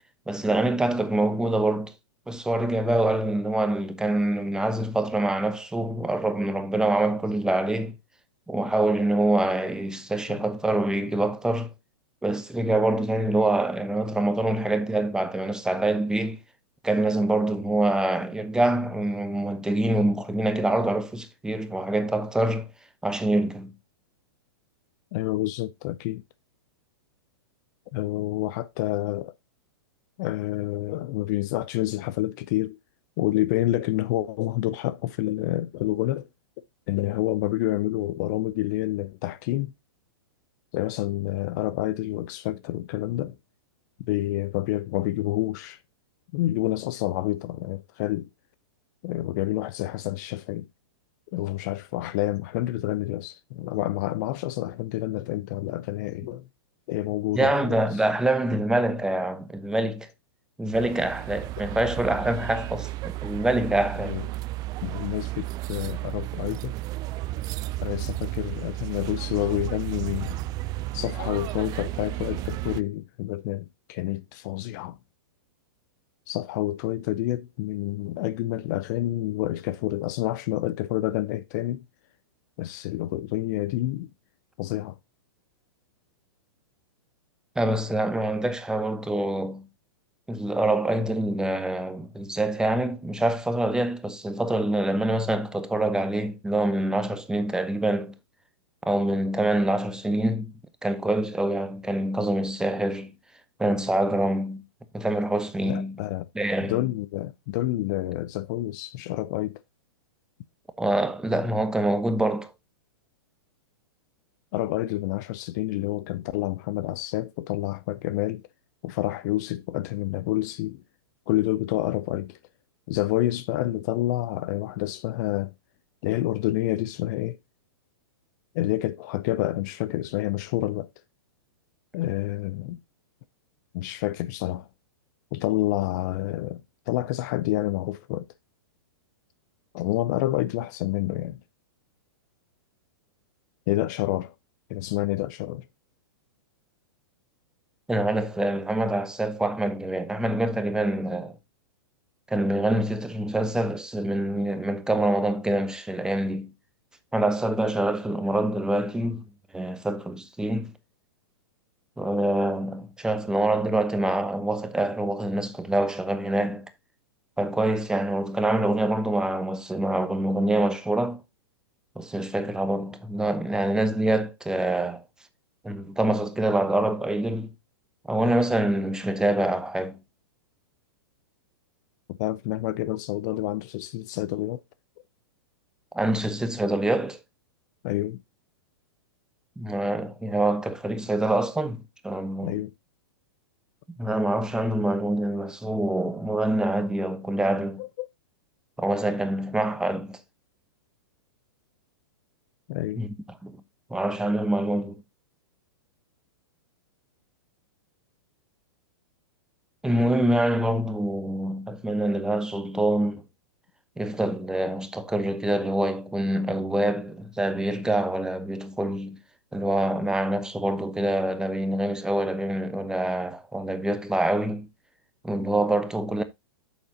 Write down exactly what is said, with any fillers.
بس الأغاني بتاعته كانت موجودة برضه. بس هو رجع بقى وقال إن هو اللي كان منعزل فترة مع نفسه وقرب من ربنا وعمل كل اللي عليه، وحاول إن هو يستشيخ أكتر ويجيب أكتر. بس رجع برضه تاني اللي هو إعلانات رمضان والحاجات دي بعد ما الناس اتعلقت بيه. كان لازم برضه إن هو يرجع، والمنتجين والمخرجين أكيد عرضوا عليه فلوس كتير وحاجات أكتر عشان يرجع. أيوه بالظبط أكيد. آه، وحتى آه، ما بينزعش ينزل حفلات كتير. واللي يبين لك إن هو مهدور حقه في ال- في الغنى، إن هو ما بيجوا يعملوا برامج اللي هي التحكيم، زي مثلا أرب أيدل وإكس فاكتور والكلام ده، بي ما بي- ما بيجيبوهوش. بيجيبوا ناس أصلا عبيطة، يعني تخيل. آه، جايبين واحد زي حسن الشافعي، ومش عارف أحلام أحلام دي بتغني دي أصلا. أنا ما ما- ما أعرفش أصلا أحلام دي غنت إمتى ولا أغانيها إيه. هي يا موجودة عم ده ده وخلاص. أحلام دي الملكة يا عم، الملكة. الملكة أحلام، ما ينفعش تقول أحلام حاف أصلا، الملكة أحلام. بمناسبة أرب أيدل، أنا لسه فاكر أدهم نابلسي وهو بيغني صفحة وتويتر بتاعت وائل كفوري في البرنامج، كانت فظيعة. صفحة وتويتر ديت من أجمل أغاني وائل كفوري. أصلا معرفش إن وائل كفوري ده غنى إيه تاني، بس الأغنية دي فظيعة. لا بس لا، ما عندكش حاجة برضه. الأرب أيدل آه، بالذات يعني مش عارف الفترة ديت، بس الفترة اللي لما أنا مثلا كنت أتفرج عليه اللي هو من عشر سنين تقريبا، أو من تمن لعشر سنين، كان كويس أوي يعني. كان كاظم الساهر، نانسي عجرم، تامر لا، حسني. آه، لا يعني. دول دول ذا فويس مش أرب أيدل. و- لا ما هو كان موجود برضه. أرب أيدل من عشر سنين، اللي هو كان طلع محمد عساف وطلع أحمد جمال وفرح يوسف وأدهم النابلسي، كل دول بتوع أرب أيدل. ذا فويس بقى اللي طلع واحدة اسمها، اللي هي الأردنية دي، اسمها إيه؟ اللي هي كانت محجبة، أنا مش فاكر اسمها، هي مشهورة الوقت. أه مش فاكر بصراحة. وطلع آه، طلع كذا حد يعني معروف الوقت. عموما أرب أيدل أحسن منه يعني. نداء شرارة، كان اسمها نداء شرارة. أنا عارف آه، محمد عساف وأحمد جمال. أحمد جمال تقريبا آه، كان بيغني تتر المسلسل بس من من كام رمضان كده، مش الأيام دي. محمد عساف بقى شغال في الإمارات دلوقتي، آه، في فلسطين. آه، شغال في الإمارات دلوقتي، مع واخد أهله واخد الناس كلها وشغال هناك. فكويس يعني. هو كان عامل أغنية برضه مع ممثل، مع مغنية مشهورة بس مش فاكرها برضه. لا، يعني الناس ديت آه، انطمست كده بعد أرب أيدل، أو أنا مثلا مش متابع أو حاجة. وتعرف إن أحمد جمال صيدلي وعنده سلسلة صيدليات؟ عنده سلسلة صيدليات. أيوه. ما- يعني هو كان خريج صيدلة أصلا إن شاء الله. أيوه. أنا معرفش عنه المعلومة دي، أنا بحسبه مغني عادي أو كلية عادي، أو مثلا كان في معهد. أيوه. معرفش عنه المعلومة دي. المهم يعني برضو أتمنى إن بهاء سلطان يفضل مستقر كده، اللي هو يكون أواب، لا بيرجع ولا بيدخل، اللي هو مع نفسه برضو كده، لا بينغمس أوي ولا بيعمل ولا ولا بيطلع أوي. واللي هو برضو كل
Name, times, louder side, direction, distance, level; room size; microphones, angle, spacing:
voice 1, 0.3-1.9 2.3-7.9 8.5-11.7 12.2-16.4 16.8-22.7 23.0-23.7 57.3-60.1 60.6-64.2 87.6-89.7 90.3-98.1 98.9-100.5 100.8-103.1 103.6-104.6 104.9-106.0 106.3-106.8 110.8-112.5 147.9-151.4 152.3-156.5 157.1-159.2 159.5-160.7 162.0-166.7 167.4-171.2 172.0-175.0 175.6-177.5 178.1-180.0 185.9-187.2 189.6-192.6 194.0-197.8 198.8-200.2 203.0-203.1 203.4-203.6 203.9-204.9 209.8-213.2 214.0-219.2 219.5-224.7 225.2-226.2, right 1 dB, 5° right, 1.0 m, -25 dB
voice 2, 25.1-26.2 27.9-29.3 30.2-32.8 33.2-36.3 36.9-39.7 40.7-43.4 44.0-45.8 46.3-48.3 49.0-50.7 51.3-56.5 56.9-58.0 64.0-64.3 64.8-66.7 67.8-70.4 70.9-75.0 76.3-81.8 82.6-84.1 84.6-85.0 105.6-106.3 106.6-109.6 114.5-118.4 118.8-120.8 121.3-122.4 122.9-125.5 126.0-127.4 128.5-130.9 131.9-132.8 133.7-134.7 135.3-138.3 139.7-141.4 143.7-144.3 144.7-145.7 182.1-184.6 187.8-188.2 192.4-192.7 197.8-198.1 202.7-203.0 212.8-212.9, left 16 dB, 45° left, 0.5 m, -28 dB
sound 1, 60.7-72.8, right 17 dB, 30° right, 0.4 m, -33 dB
8.8 x 7.2 x 2.8 m
hypercardioid pair, 110°, 13 cm